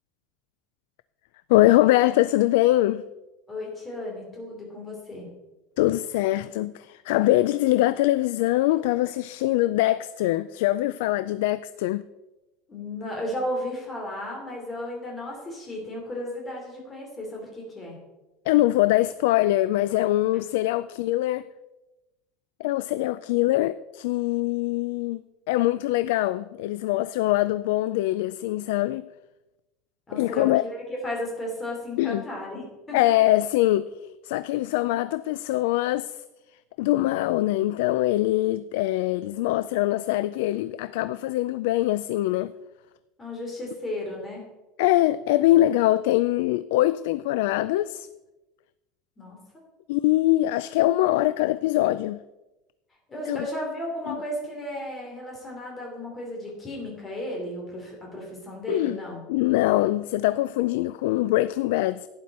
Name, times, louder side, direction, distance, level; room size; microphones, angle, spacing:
voice 1, 1.5-3.0 5.8-12.0 18.5-21.4 22.6-29.1 30.1-30.6 32.0-32.2 32.9-33.9 34.2-36.1 36.8-42.5 44.8-48.1 49.9-52.2 53.3-53.5 54.1-54.2 58.7-59.0 59.3-62.1, left 16 dB, 75° left, 0.3 m, -23 dB
voice 2, 3.5-5.3 12.7-18.0 30.1-33.0 43.2-44.4 49.2-49.4 53.1-59.2, left 1 dB, 15° left, 3.1 m, -34 dB
11.5 x 9.5 x 4.3 m
cardioid pair, 175°, 0 cm